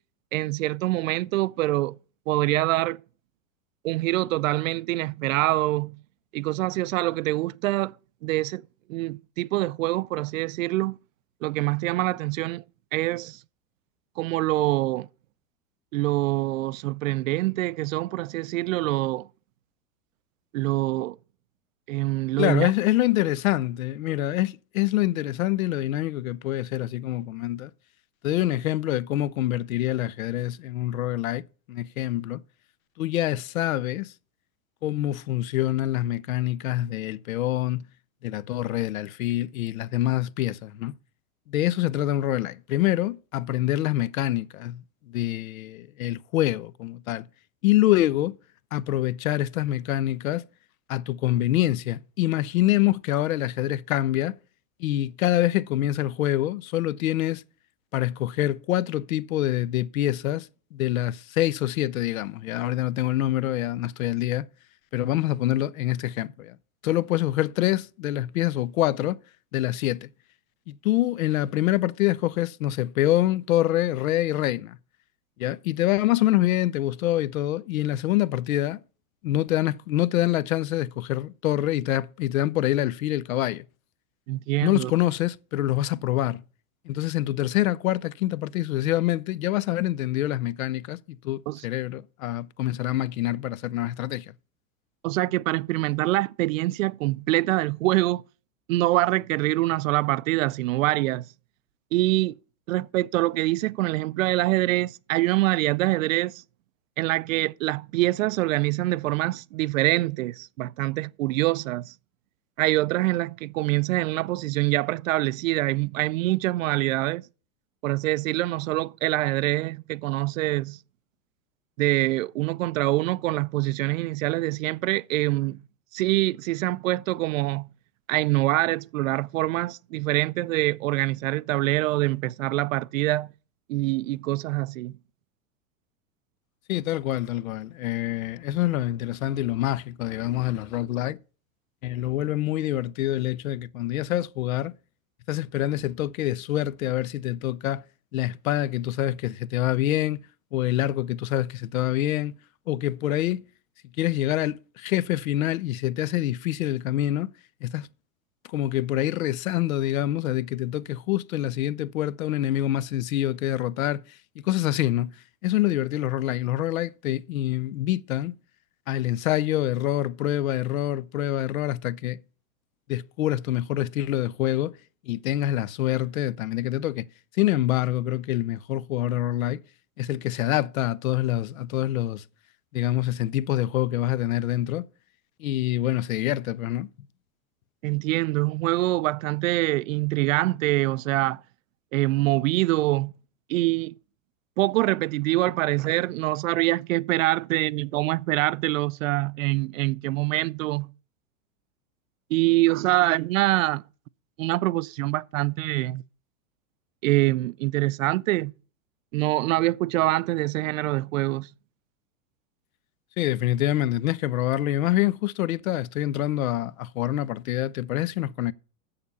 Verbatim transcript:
en cierto momento, pero podría dar un giro totalmente inesperado y cosas así. O sea, lo que te gusta de ese tipo de juegos, por así decirlo, lo que más te llama la atención es como lo, lo sorprendente que son, por así decirlo, lo... lo, em, lo Claro, es, es lo interesante. Mira, es, es lo interesante y lo dinámico que puede ser, así como comentas. Te doy un ejemplo de cómo convertiría el ajedrez en un roguelike. Un ejemplo. Tú ya sabes cómo funcionan las mecánicas del peón, de la torre, del alfil y las demás piezas, ¿no? De eso se trata un roguelike. Primero, aprender las mecánicas del juego como tal. Y luego, aprovechar estas mecánicas a tu conveniencia. Imaginemos que ahora el ajedrez cambia y cada vez que comienza el juego solo tienes para escoger cuatro tipos de, de piezas de las seis o siete, digamos. Ya ahorita no tengo el número, ya no estoy al día, pero vamos a ponerlo en este ejemplo, ¿ya? Solo puedes escoger tres de las piezas o cuatro de las siete. Y tú en la primera partida escoges, no sé, peón, torre, rey, reina, ¿ya? Y te va más o menos bien, te gustó y todo. Y en la segunda partida no te dan, a esc- no te dan la chance de escoger torre y te, da- y te dan por ahí el alfil y el caballo. No los Entiendo. conoces, pero los vas a probar. Entonces, en tu tercera, cuarta, quinta partida y sucesivamente, ya vas a haber entendido las mecánicas y tu O, s- cerebro ah, comenzará a maquinar para hacer nuevas estrategias. o sea que para experimentar la experiencia completa del juego no va a requerir una sola partida, sino varias. Y respecto a lo que dices con el ejemplo del ajedrez, hay una modalidad de ajedrez en la que las piezas se organizan de formas diferentes, bastante curiosas. Hay otras en las que comienzan en una posición ya preestablecida. Hay, hay muchas modalidades, por así decirlo, no solo el ajedrez que conoces de uno contra uno con las posiciones iniciales de siempre. Eh, sí, sí se han puesto como a innovar, a explorar formas diferentes de organizar el tablero, de empezar la partida y, y cosas así. Sí, tal cual, tal cual. Eh, eso es lo interesante y lo mágico, digamos, de los roguelike. Eh, lo vuelve muy divertido el hecho de que cuando ya sabes jugar, estás esperando ese toque de suerte a ver si te toca la espada que tú sabes que se te va bien, o el arco que tú sabes que se te va bien, o que por ahí, si quieres llegar al jefe final y se te hace difícil el camino, estás como que por ahí rezando, digamos, a de que te toque justo en la siguiente puerta un enemigo más sencillo que derrotar y cosas así, ¿no? Eso es lo divertido de los roguelike. Los roguelike te invitan al ensayo, error, prueba, error, prueba, error, hasta que descubras tu mejor estilo de juego y tengas la suerte también de que te toque. Sin embargo, creo que el mejor jugador de roguelike es el que se adapta a todos los, a todos los, digamos, ese tipos de juego que vas a tener dentro y bueno, se divierte, pues, ¿no? Entiendo, es un juego bastante intrigante, o sea, eh, movido y poco repetitivo al parecer. No sabrías qué esperarte ni cómo esperártelo, o sea, en, en qué momento. Y, o sea, es una, una proposición bastante eh, interesante. No, no había escuchado antes de ese género de juegos. Sí, definitivamente, tienes que probarlo. Y más bien, justo ahorita estoy entrando a, a jugar una partida. ¿Te parece si nos conectamos?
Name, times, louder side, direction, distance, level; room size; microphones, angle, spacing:
voice 1, 0.3-2.0 2.3-3.0 3.8-6.0 6.3-7.9 8.2-8.6 8.9-11.0 11.4-12.6 12.9-13.4 14.2-15.1 15.9-19.3 20.5-21.2 21.9-22.7 84.3-84.9 91.5-91.6 95.0-98.2 98.7-101.3 101.9-102.4 102.7-106.4 107.0-111.9 112.6-117.3 117.8-120.8 121.8-125.6 125.9-127.7 128.1-133.3 133.7-135.0 187.8-191.4 191.9-193.1 193.5-194.0 194.6-200.9 202.3-203.8 204.4-206.0 207.0-208.5 209.1-211.5, right 18 dB, 75° right, 0.5 m, -25 dB
voice 2, 22.4-27.7 28.2-32.4 33.0-34.1 34.8-37.8 38.2-40.9 41.5-47.3 47.6-48.4 48.7-50.4 50.9-54.4 54.8-57.4 57.9-64.5 64.9-66.6 66.8-69.2 69.5-70.1 70.7-74.8 75.4-78.8 79.2-83.6 84.6-86.4 86.9-94.3 136.7-141.2 141.8-144.7 145.3-147.8 148.1-150.2 150.5-152.3 152.7-153.4 154.0-157.3 157.6-157.9 158.5-164.0 164.4-165.1 165.4-168.4 168.9-172.2 172.9-174.7 175.1-177.1 177.4-179.6 180.0-182.2 182.7-184.9 185.4-186.9 213.2-218.5, left 14 dB, 80° left, 0.7 m, -26 dB
7.2 x 6.8 x 6.8 m
supercardioid pair, 140°, 41 cm